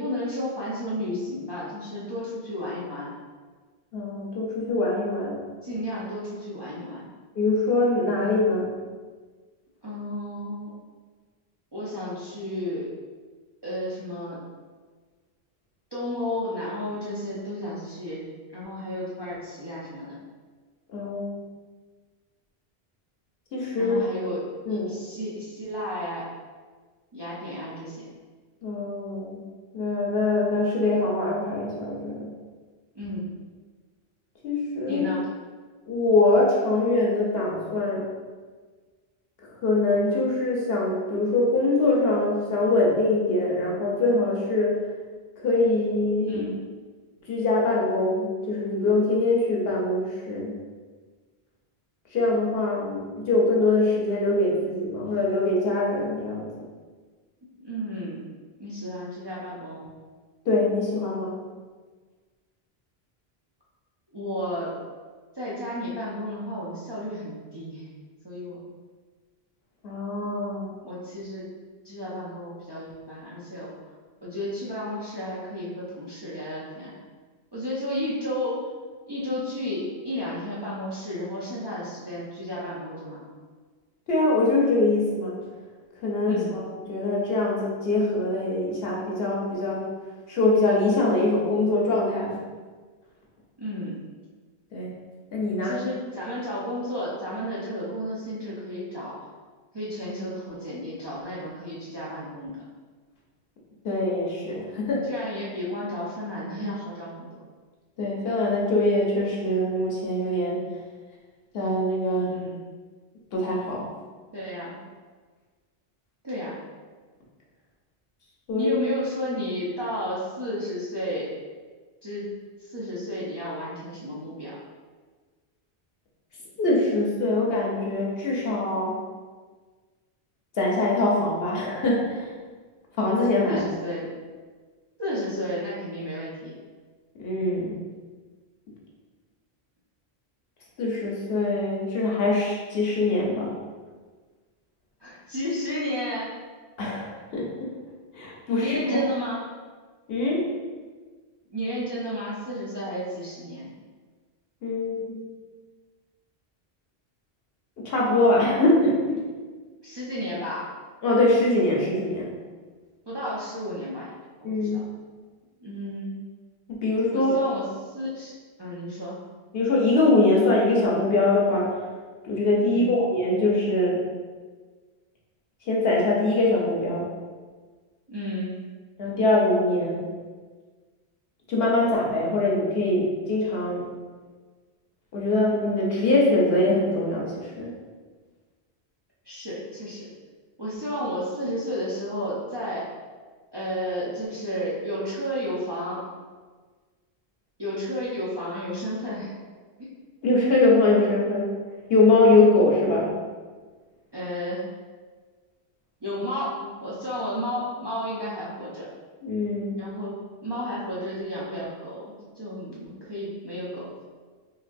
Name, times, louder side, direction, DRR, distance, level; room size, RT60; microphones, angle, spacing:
voice 1, 0.0-3.1 5.6-7.1 9.8-10.7 11.7-12.9 13.6-14.4 15.9-20.1 23.8-26.3 27.1-28.1 32.9-33.3 34.8-35.3 46.2-46.7 57.6-58.2 58.6-59.9 64.1-64.7 65.3-67.9 68.2-68.6 70.8-71.5 71.8-73.7 74.2-76.9 77.5-78.7 79.1-83.2 86.3-86.6 93.6-94.0 95.6-99.2 99.7-102.6 105.0-107.4 112.3-112.6 114.3-114.8 116.2-116.6 118.5-121.3 122.0-122.3 122.6-124.6 128.4-128.5 133.5-134.1 135.0-136.5 145.0-146.4 148.6-149.4 151.5-153.7 159.8-160.7 163.1-164.1 164.4-164.8 165.6-166.1 167.1-167.6 167.9-168.3 168.6-169.2 172.7-172.9 178.1-178.6 189.3-190.1 190.6-192.9 193.5-196.1 197.6-199.3 199.8-199.9 204.1-204.7 206.0-208.9 209.7-213.9, equal, 30° right, -8 dB, 0.5 m, -32 dB
voice 2, 3.9-5.4 7.4-8.7 20.9-21.3 23.5-24.0 24.7-24.9 28.6-29.4 29.7-32.3 34.4-35.0 35.9-38.1 39.6-44.7 45.4-46.4 47.3-50.5 52.1-56.5 60.5-61.3 69.8-70.7 84.1-85.4 86.0-89.8 90.3-92.4 94.7-95.0 95.3-95.8 103.8-105.0 108.0-110.6 111.5-112.3 113.3-113.8 118.5-118.7 126.6-129.0 130.6-132.3 133.0-133.6 137.2-137.7 140.8-143.5 146.8-147.1 147.3-147.7 148.1-149.0 150.1-150.4 154.6-155.2 157.8-159.2 161.0-162.3 164.4-164.8 166.7-167.3 169.5-171.7 172.2-174.0 175.7-177.0 179.0-180.0 181.5-183.8 185.1-187.7 200.2-201.5 201.9-203.1 209.2-209.8, left 2 dB, 70° left, -4 dB, 1.0 m, -23 dB
3.9 x 2.7 x 2.5 m, 1.4 s
omnidirectional pair, 1.1 m